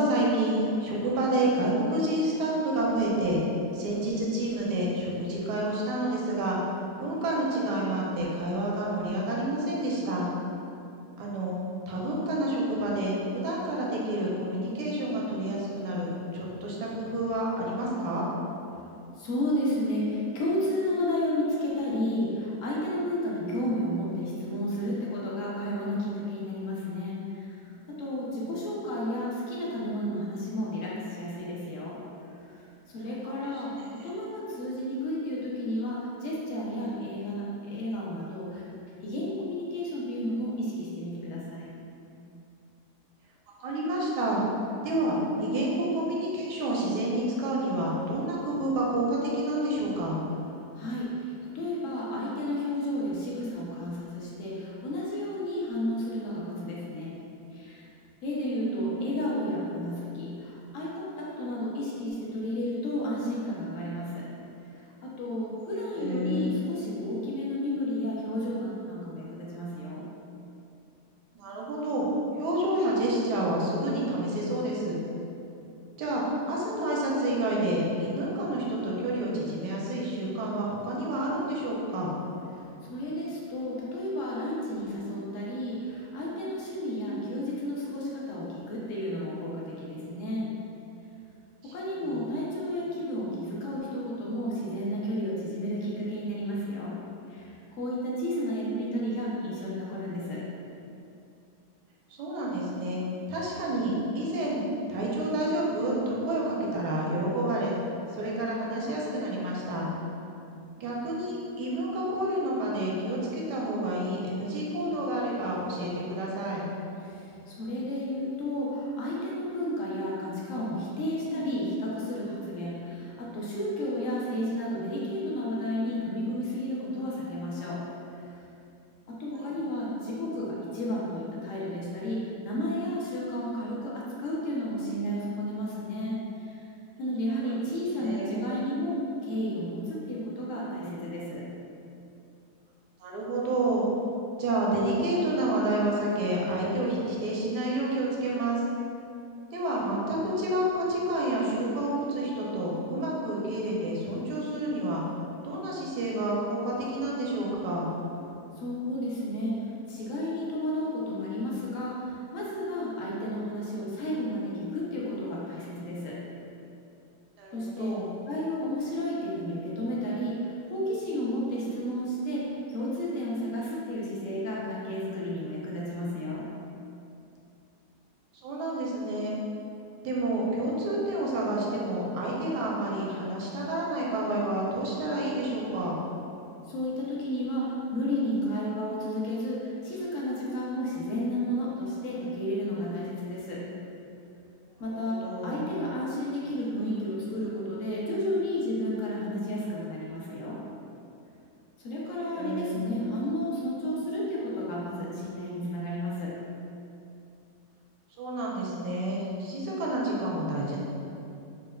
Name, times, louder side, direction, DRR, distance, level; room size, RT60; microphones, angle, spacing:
voice 1, 0.0-3.4 3.7-6.6 7.0-10.3 11.2-11.6 11.9-18.3 28.4-28.5 33.2-33.4 43.6-44.4 44.8-50.2 58.3-59.1 65.9-66.6 71.3-72.0 72.3-75.0 76.0-82.1 87.0-87.4 91.6-91.7 92.0-92.2 98.5-99.2 102.1-103.0 103.3-107.8 108.1-109.9 110.8-116.6 121.3-121.7 129.3-129.5 137.4-137.5 138.0-138.6 143.0-143.8 144.4-148.6 149.5-155.0 155.4-157.9 167.4-168.1 171.3-171.7 178.4-179.3 180.0-186.0 194.9-195.7 201.9-203.0 208.2-210.8, right 1 dB, 85° right, -3 dB, 1.2 m, -29 dB
voice 2, 19.2-27.6 27.9-32.0 32.9-38.6 39.0-41.7 50.7-57.2 57.5-57.8 58.2-64.3 64.7-70.0 82.6-90.6 91.6-97.0 97.3-100.4 117.0-127.8 128.1-128.3 129.1-136.6 137.0-141.4 158.6-166.2 167.5-167.9 168.3-176.5 186.7-193.7 194.8-200.6 201.8-206.3, left 1 dB, 70° left, -5 dB, 0.8 m, -32 dB
4.2 x 2.1 x 2.2 m, 2.7 s
omnidirectional pair, 1.8 m